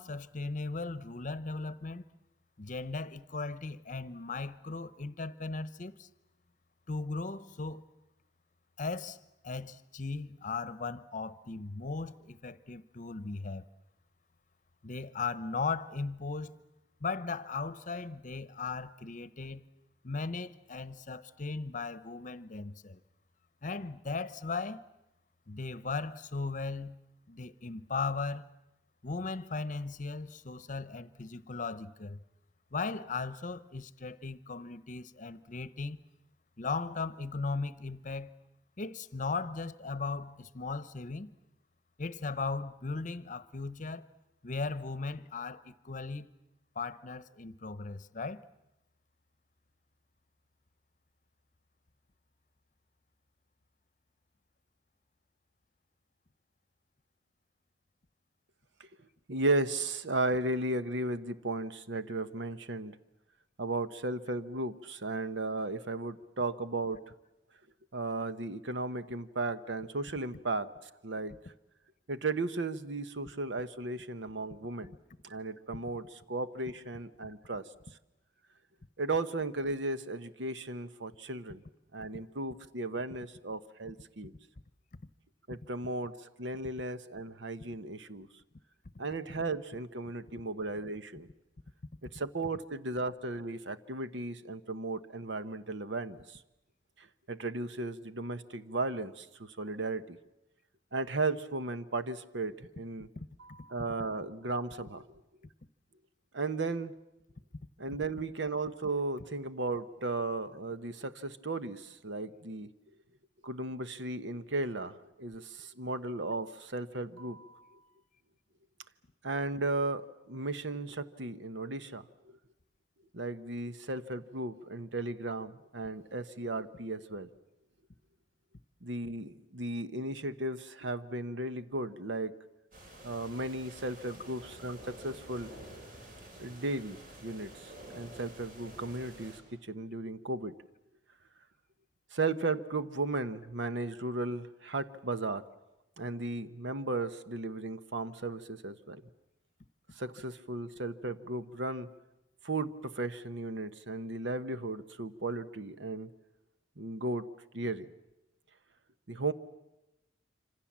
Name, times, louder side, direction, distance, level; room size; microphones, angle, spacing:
voice 1, 0.0-2.1 2.6-6.1 6.9-7.9 8.8-13.6 14.8-16.6 17.0-19.6 20.0-23.0 23.6-24.8 25.5-27.0 27.3-28.5 29.0-32.2 32.7-36.0 36.6-38.4 38.8-41.3 42.0-44.1 44.4-46.3 46.8-48.4 103.2-103.3, left 4 dB, 45° left, 0.8 m, -37 dB
voice 2, 59.3-62.9 63.6-67.0 67.9-71.3 72.1-74.9 75.2-77.7 79.0-81.6 81.9-84.3 85.5-88.3 89.0-91.3 92.1-96.4 97.0-100.2 100.9-103.1 103.4-105.1 106.3-106.9 107.8-112.7 113.4-117.8 119.2-122.4 123.1-127.3 128.8-132.3 133.0-135.5 136.4-140.5 142.1-145.5 146.0-149.0 150.0-151.9 152.4-156.1 156.8-157.3 157.5-157.9 159.1-159.3, right 2 dB, 80° right, 1.1 m, -35 dB
sound 1, 132.7-139.4, right 1 dB, 50° right, 5.8 m, -50 dB
26.5 x 26.0 x 7.4 m
head